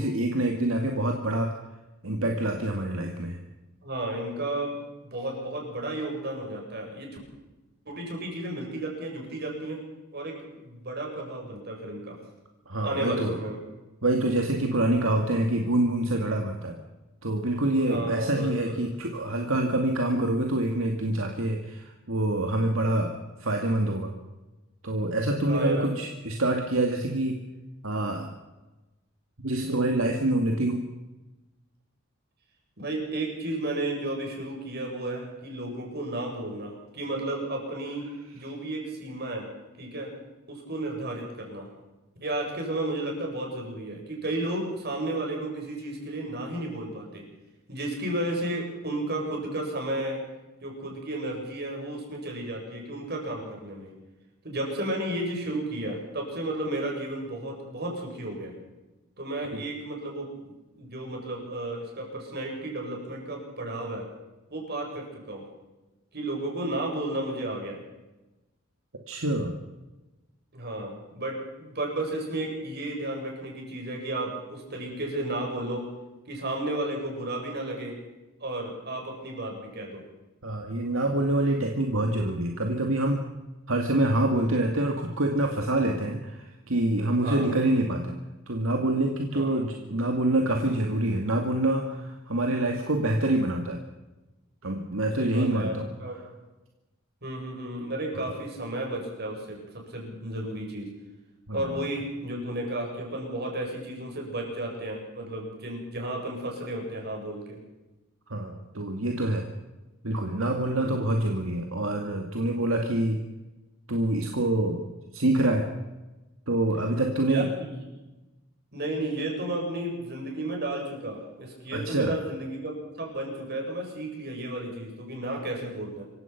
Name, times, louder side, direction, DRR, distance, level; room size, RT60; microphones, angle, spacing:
voice 1, 0.0-1.5 2.0-3.4 12.7-13.3 14.0-16.7 17.2-24.1 24.8-27.4 27.8-28.3 29.4-30.8 69.1-69.5 80.4-83.3 83.7-88.1 88.5-93.8 94.6-95.9 98.2-98.3 101.5-101.9 108.3-109.5 110.0-113.2 113.9-114.8 115.1-115.6 116.5-117.5 121.7-122.1, right 1 dB, 75° right, 3 dB, 2.3 m, -26 dB
voice 2, 3.8-7.2 7.9-9.8 10.1-12.2 12.8-13.6 17.7-18.8 25.5-25.9 32.8-39.5 39.8-40.1 40.5-41.7 42.2-47.3 47.7-50.2 50.6-53.9 54.4-58.5 59.2-64.1 64.5-65.5 66.1-67.8 70.5-75.9 76.3-78.0 78.4-80.0 87.2-87.5 89.3-89.7 94.6-94.7 95.2-96.2 97.2-100.9 101.5-107.6 110.6-111.0 117.3-117.8 118.7-126.0, right 1 dB, 50° right, 0 dB, 7.6 m, -33 dB
27.0 x 16.0 x 6.0 m, 1.1 s
head